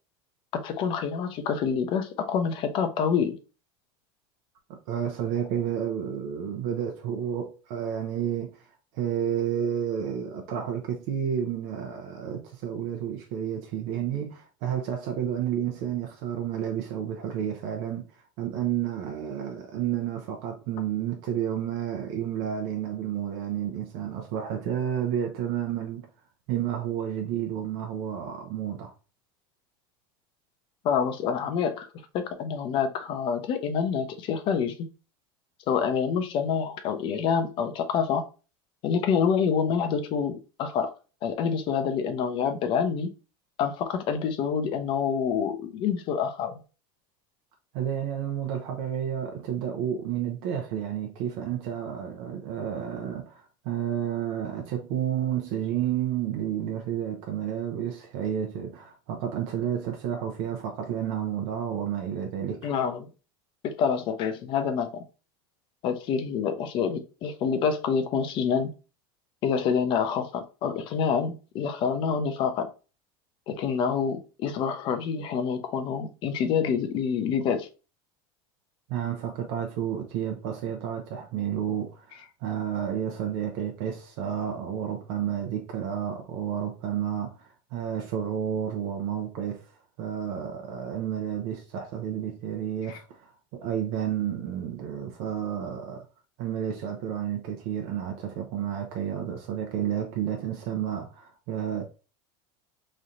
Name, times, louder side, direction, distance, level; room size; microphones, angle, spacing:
voice 1, 0.5-3.4 30.8-31.9 32.1-34.9 35.7-38.2 38.8-40.9 41.2-43.1 43.6-46.6 62.6-63.1 63.6-65.0 65.8-68.7 69.4-72.7 73.5-77.7 92.9-93.0, left 6 dB, 45° left, 0.7 m, -27 dB
voice 2, 4.7-8.7 8.9-18.1 18.4-26.1 26.5-28.9 47.7-62.7 78.9-89.7 90.0-96.1 96.4-101.8, right 9 dB, 60° right, 0.7 m, -31 dB
3.2 x 2.7 x 3.8 m
supercardioid pair, 140°, 12 cm